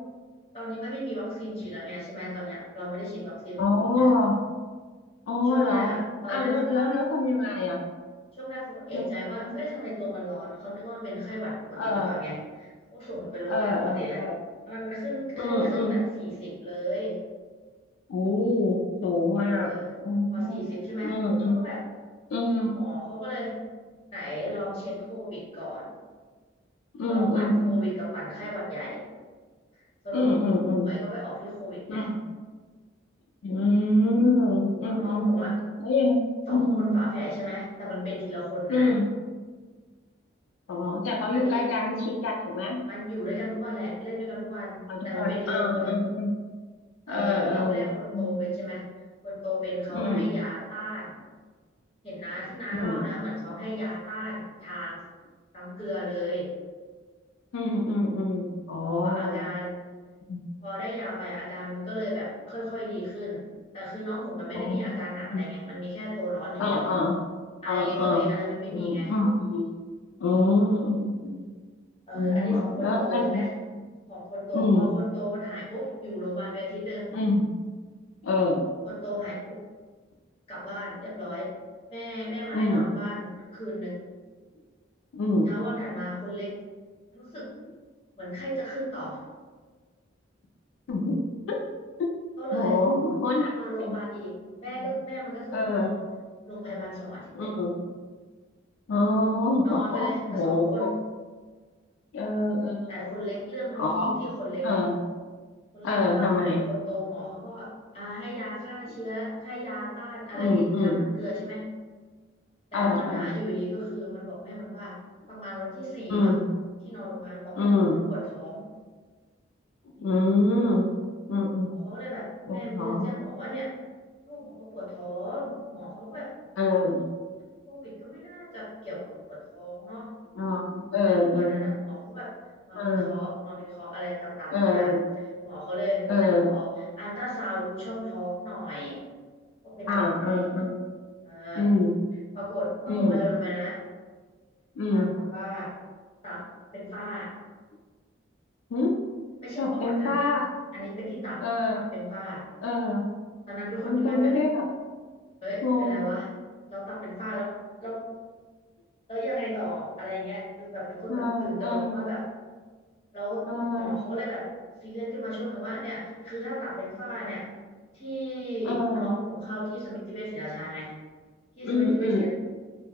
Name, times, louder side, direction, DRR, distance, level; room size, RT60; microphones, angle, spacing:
voice 1, 0.5-4.1 5.4-6.9 8.4-14.2 14.7-17.2 19.5-19.9 20.3-21.2 21.4-21.8 22.7-23.6 24.1-25.9 27.1-29.0 30.0-30.3 30.8-32.1 34.8-35.5 36.5-38.9 41.3-41.7 42.9-46.0 47.1-48.9 49.2-51.1 52.0-55.0 55.5-56.5 58.8-59.8 60.6-63.4 63.7-66.9 67.6-69.1 72.1-73.5 74.1-77.1 78.9-79.6 80.5-81.5 81.9-84.0 85.5-86.6 87.1-87.5 88.1-89.2 92.4-92.8 93.6-96.0 96.5-97.5 99.6-100.9 102.9-104.7 105.7-111.7 112.7-115.0 115.3-116.4 116.8-118.7 121.7-123.7 124.2-126.3 127.7-129.0 129.3-130.0 131.0-132.3 132.6-134.9 135.4-136.1 136.5-136.7 137.0-139.0 139.6-140.5 141.2-141.7 142.3-143.8 144.9-145.7 146.2-146.4 146.7-147.3 149.4-150.2 150.7-151.4 151.7-152.4 153.5-154.3 155.4-156.3 156.7-157.5 157.8-158.0 159.1-162.2 163.1-164.4 164.8-167.5 167.9-170.9 171.6-172.3, equal, 30° left, -8 dB, 0.9 m, -35 dB
voice 2, 3.6-4.4 5.3-6.0 6.3-7.8 8.9-9.1 9.4-9.5 11.8-12.1 13.5-14.3 15.4-16.0 18.1-19.7 20.0-20.6 21.0-21.6 22.3-22.7 26.9-27.9 30.1-30.9 31.9-32.2 33.4-35.5 35.8-37.0 38.7-39.1 40.7-42.8 44.9-46.3 47.1-48.5 49.9-50.3 52.8-53.1 57.5-59.4 60.3-60.4 64.5-65.0 65.3-65.5 66.6-67.2 67.7-68.2 68.7-69.7 70.2-71.5 72.1-73.4 73.7-73.8 74.5-74.9 77.1-77.6 78.2-78.7 82.5-82.9 85.1-85.5 90.9-91.2 91.5-91.6 92.0-92.1 92.5-93.9 95.5-95.9 97.3-97.8 98.9-100.9 102.1-103.2 103.8-104.2 104.6-105.0 105.8-106.6 110.3-111.0 112.7-113.3 116.1-116.5 117.6-118.1 120.0-120.9 121.3-121.7 122.5-123.1 126.6-127.1 130.4-131.8 132.8-133.1 134.5-135.1 136.1-136.5 139.9-140.8 141.6-142.0 142.9-143.2 144.8-145.2 148.7-149.0 149.6-150.5 151.4-151.8 152.6-153.1 153.8-154.7 155.6-156.0 161.1-161.9 163.5-164.0 168.6-169.1 171.6-172.3, left 2 dB, 80° left, 0 dB, 0.3 m, -25 dB
2.2 x 2.1 x 3.4 m, 1.4 s
head